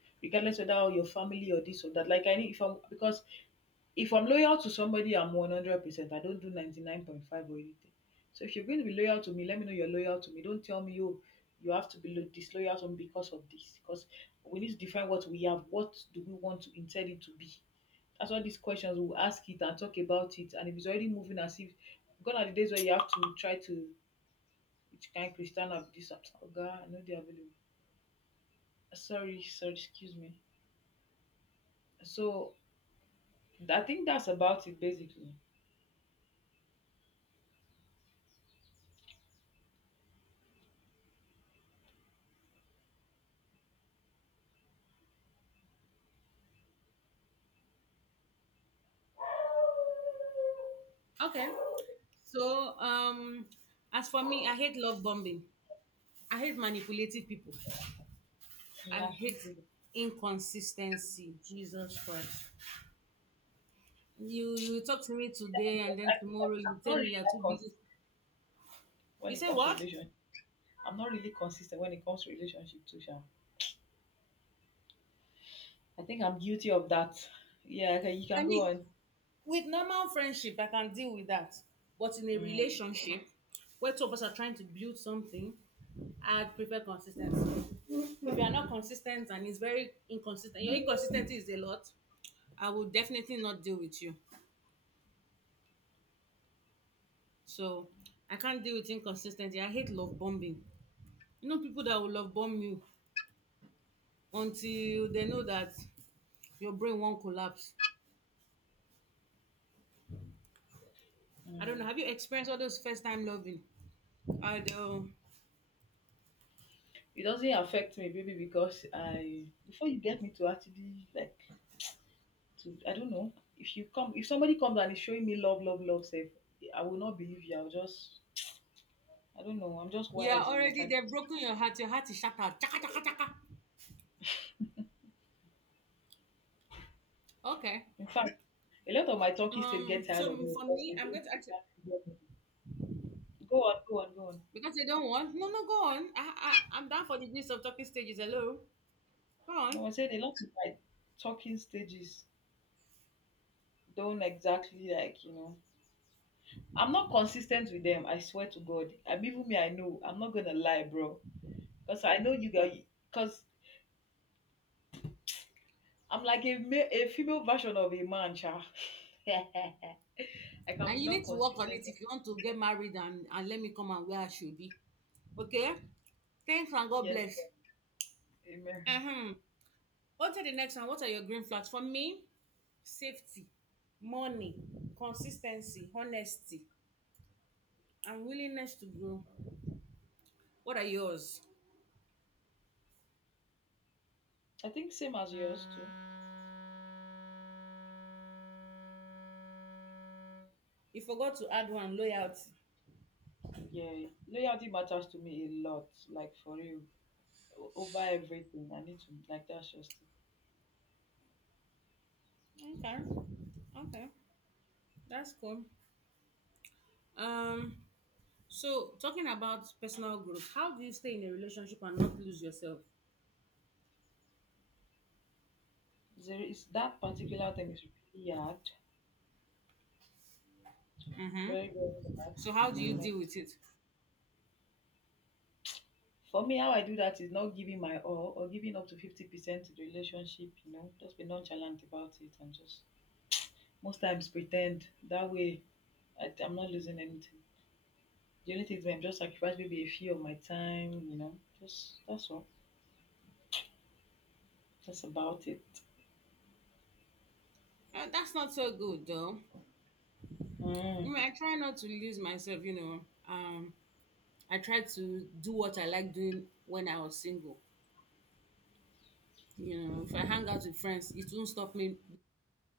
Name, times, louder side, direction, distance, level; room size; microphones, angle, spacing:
voice 1, 0.2-3.4 4.0-7.7 8.3-11.2 11.6-17.6 18.2-22.0 22.2-23.9 25.1-27.5 28.9-30.4 32.0-32.5 33.6-35.4 49.2-50.9 51.4-51.8 54.2-54.5 57.7-57.8 58.7-59.2 59.4-59.6 64.6-64.7 66.0-67.6 69.2-70.0 70.8-73.2 73.6-73.7 75.4-78.9 82.3-82.7 107.8-107.9 110.1-110.3 111.5-111.8 117.2-121.3 121.8-121.9 122.6-123.3 123.6-126.3 126.6-128.6 129.1-130.9 134.2-134.9 136.7-136.9 138.0-138.3 138.9-141.2 141.5-141.6 141.8-142.1 143.5-144.4 146.5-146.6 149.7-150.8 151.2-152.2 154.0-155.6 156.5-161.2 161.9-162.8 163.1-163.4 163.7-163.8 164.9-165.4 166.1-171.4 171.7-171.8 177.0-177.5 178.5-179.0 194.6-195.9 203.6-206.9 207.5-209.9 226.2-227.9 228.1-228.7 231.5-232.4 232.9-233.1 235.6-235.8 236.3-242.8 243.3-243.5 243.8-245.6 246.2-247.2 248.5-252.4 253.5-253.7 254.8-255.6 260.6-261.1, left 3 dB, 30° left, 0.4 m, -36 dB
voice 2, 51.2-51.6 52.3-53.5 53.9-55.5 56.3-58.0 58.7-59.5 59.9-62.9 64.2-67.6 68.6-68.8 69.3-69.8 78.3-78.7 79.5-81.6 82.0-83.3 83.5-85.6 85.9-91.8 92.6-94.4 97.5-97.9 98.3-100.6 101.4-102.9 104.3-105.9 106.6-107.7 111.6-113.6 114.2-115.1 130.1-133.4 137.4-137.8 139.5-141.4 142.7-143.2 144.5-148.7 149.5-149.8 156.5-156.6 161.4-161.7 170.7-174.7 175.3-175.9 176.5-177.4 178.9-179.4 180.2-182.2 182.9-183.5 184.0-186.6 188.0-189.8 190.7-191.4 200.9-202.5 203.4-203.8 207.8-208.0 212.6-214.1 215.1-215.7 217.2-217.8 218.5-222.8 227.0-227.5 231.1-233.5 257.9-259.6 260.4-263.7 264.5-267.6 269.6-272.2, right 4 dB, 30° right, 0.4 m, -37 dB
Wind instrument woodwind instrument, 195.3-200.5, left 1 dB, 65° left, 1.4 m, -50 dB
3.3 x 2.7 x 2.2 m
head